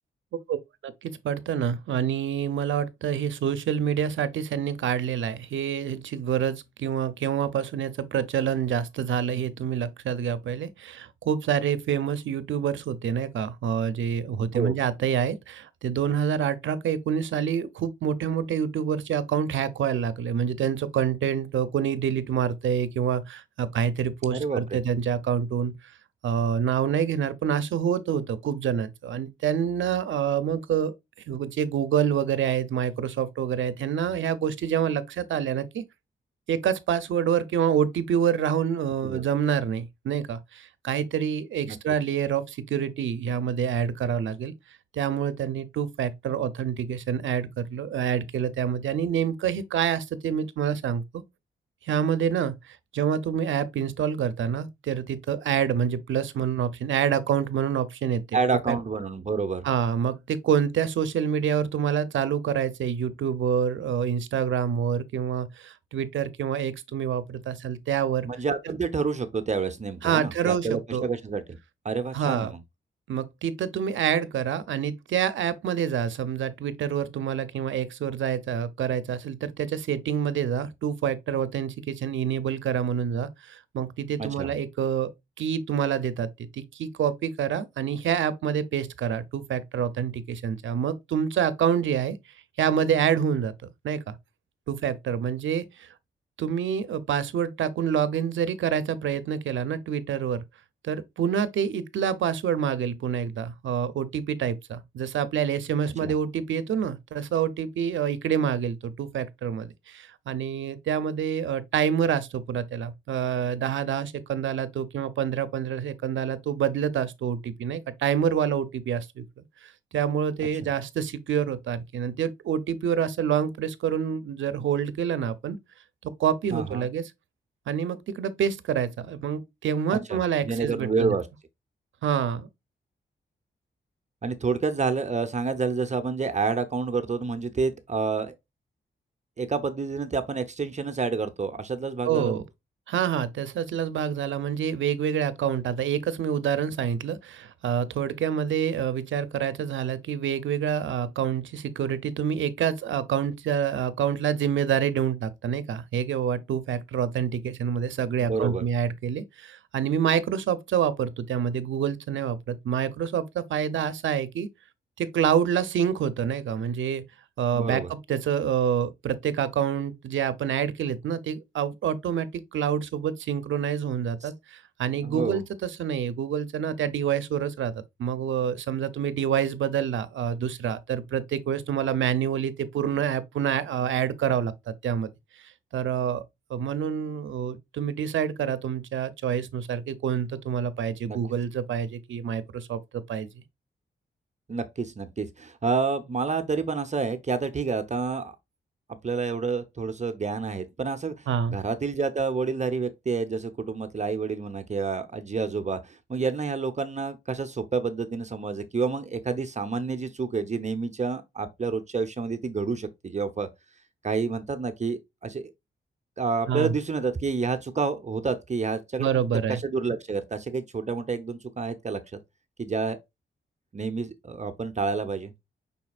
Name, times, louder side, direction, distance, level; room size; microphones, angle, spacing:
voice 1, 0.5-25.8 26.2-30.9 31.3-35.8 36.5-44.5 44.9-51.2 51.8-58.4 58.7-58.8 59.6-68.3 70.0-71.1 72.1-72.5 73.1-85.1 85.4-92.2 92.6-94.1 94.7-95.9 96.4-100.4 100.8-119.3 119.9-125.6 126.2-127.0 127.7-131.1 132.0-132.5 142.0-142.4 142.9-164.5 165.0-167.0 167.4-177.7 178.0-184.5 184.8-185.1 185.7-186.2 186.5-193.3 201.3-201.6 216.5-216.7 219.0-219.6, right 8 dB, 90° right, 0.7 m, -27 dB
voice 2, 24.3-24.8 39.0-39.2 41.7-41.8 58.3-59.7 68.2-71.4 71.8-72.6 84.2-84.5 106.0-106.1 120.6-120.7 126.5-126.9 129.9-131.3 134.2-138.3 139.4-142.4 158.2-158.6 167.5-167.9 174.2-174.3 175.0-175.4 191.1-191.2 194.5-198.3 199.0-213.5 214.0-215.5 216.2-222.0 222.6-223.0 223.7-225.3, right 4 dB, 35° right, 0.8 m, -29 dB
5.5 x 4.2 x 2.3 m
cardioid pair, 85°, 19 cm